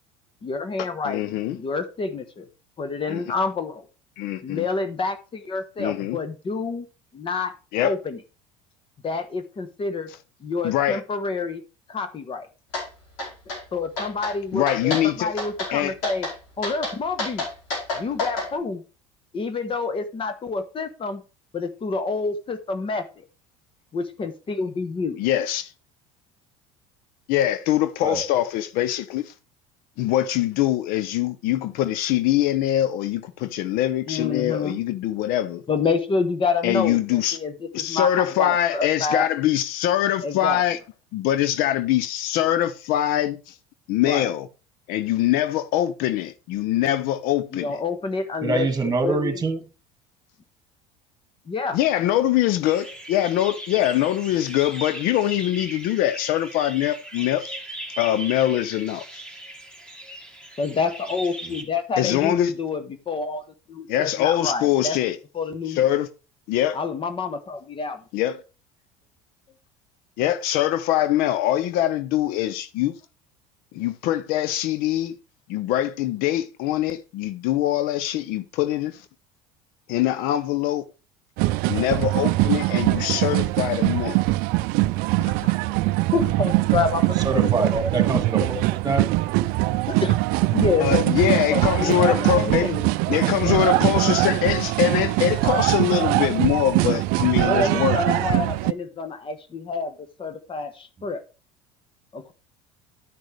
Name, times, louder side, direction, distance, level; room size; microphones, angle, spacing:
voice 1, 0.4-2.5 2.8-3.8 4.4-6.8 7.1-7.5 7.8-8.2 9.0-10.1 10.4-11.6 11.9-12.5 13.7-16.3 16.6-17.4 18.0-18.8 19.3-21.2 21.5-23.3 23.9-25.2 34.1-34.8 35.7-39.3 40.2-40.6 44.0-44.3 47.5-49.4 51.5-51.8 60.6-63.4 63.7-65.0 65.3-65.8 66.7-68.0 85.4-85.5 86.1-87.5 89.9-90.2 90.5-92.9 97.4-101.2 102.1-102.3, left 4 dB, 30° left, 1.2 m, -28 dB
voice 2, 1.0-1.6 3.1-3.2 4.2-4.7 5.8-6.2 7.7-7.9 10.6-11.0 14.5-15.3 15.7-15.9 25.2-25.7 27.3-29.3 30.0-35.6 36.6-37.4 37.7-40.8 41.1-43.5 43.9-44.5 44.9-47.8 51.7-57.6 58.0-59.0 62.0-62.5 63.9-65.2 65.7-66.1 66.5-66.8 68.1-68.4 70.2-72.9 73.7-75.2 75.5-79.0 79.9-80.8 81.7-84.3 90.8-92.7 93.1-98.0, left 12 dB, 65° left, 0.6 m, -23 dB
sound 1, 12.7-12.9 13.2-13.6 14.0-14.3 14.7-15.0 15.4-15.7 16.0-16.3 16.6-18.5, left 2 dB, 80° left, 4.8 m, -28 dB
voice 3, 48.4-49.6 61.4-61.5 87.2-89.1, right 3 dB, 25° right, 2.0 m, -25 dB
sound 2, 52.6-61.6, right 1 dB, 5° left, 2.3 m, -38 dB
sound 3, 81.4-98.7, right 20 dB, 65° right, 0.4 m, -22 dB
12.0 x 6.3 x 3.3 m
hypercardioid pair, 85°, 17 cm